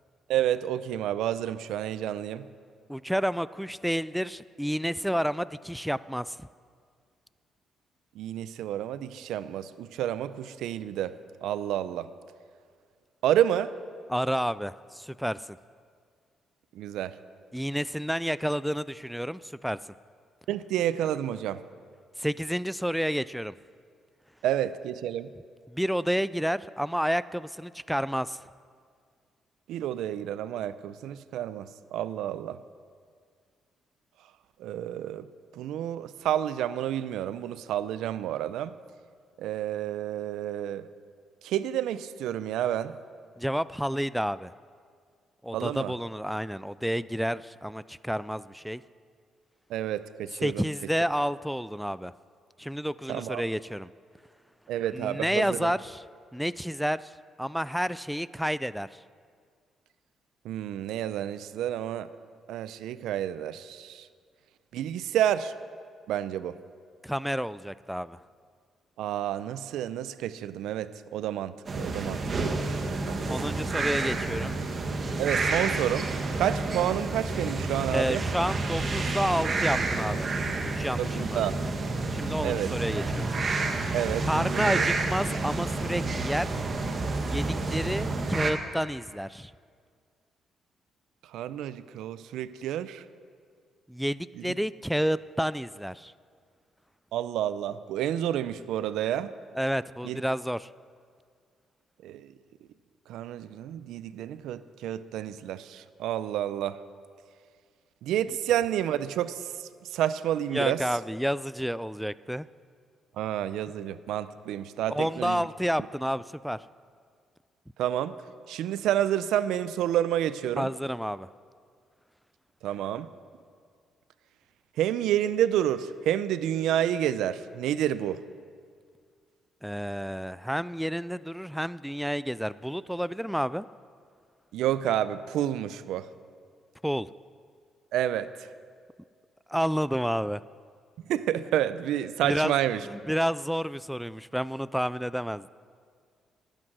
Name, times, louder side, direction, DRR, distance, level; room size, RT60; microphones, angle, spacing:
voice 1, 0.3-2.5 8.2-11.2 11.4-12.1 13.2-13.7 16.8-17.1 20.5-21.6 24.4-25.3 29.7-32.6 34.6-35.3 35.6-38.7 39.4-40.8 41.4-42.9 45.5-45.9 49.7-50.6 53.1-53.4 54.7-55.7 60.4-62.1 62.5-64.1 64.7-65.5 66.1-66.6 69.0-72.8 73.1-73.2 75.2-76.1 76.4-78.2 81.0-81.6 82.4-82.7 83.9-84.9 91.3-93.0 94.4-94.5 97.1-99.3 100.0-100.2 102.0-102.3 103.1-106.8 108.0-109.4 109.9-110.8 113.2-115.4 117.8-118.1 118.5-120.7 122.6-123.1 124.8-128.2 134.5-136.1 137.9-138.3 141.1-142.8, right 11 dB, 85° right, 14 dB, 0.5 m, -29 dB
voice 2, 2.9-6.5 14.1-15.4 17.5-19.8 22.2-23.5 25.7-28.4 43.4-44.5 45.4-48.8 50.4-52.1 52.6-53.9 54.9-56.0 56.3-57.1 57.4-58.9 67.0-68.2 73.3-74.5 77.9-80.3 80.6-81.5 82.1-83.4 84.2-86.6 87.3-89.5 93.9-96.1 99.5-100.7 110.5-112.5 114.9-116.6 120.6-121.3 129.6-133.6 136.8-137.1 139.5-140.4 142.2-142.6 142.8-145.5, equal, ahead, 16 dB, 0.3 m, -30 dB
sound 1, 71.7-88.5, right 3 dB, 40° right, 1.5 m, -29 dB
19.0 x 8.9 x 6.1 m, 2.1 s
cardioid pair, 90°, 0 cm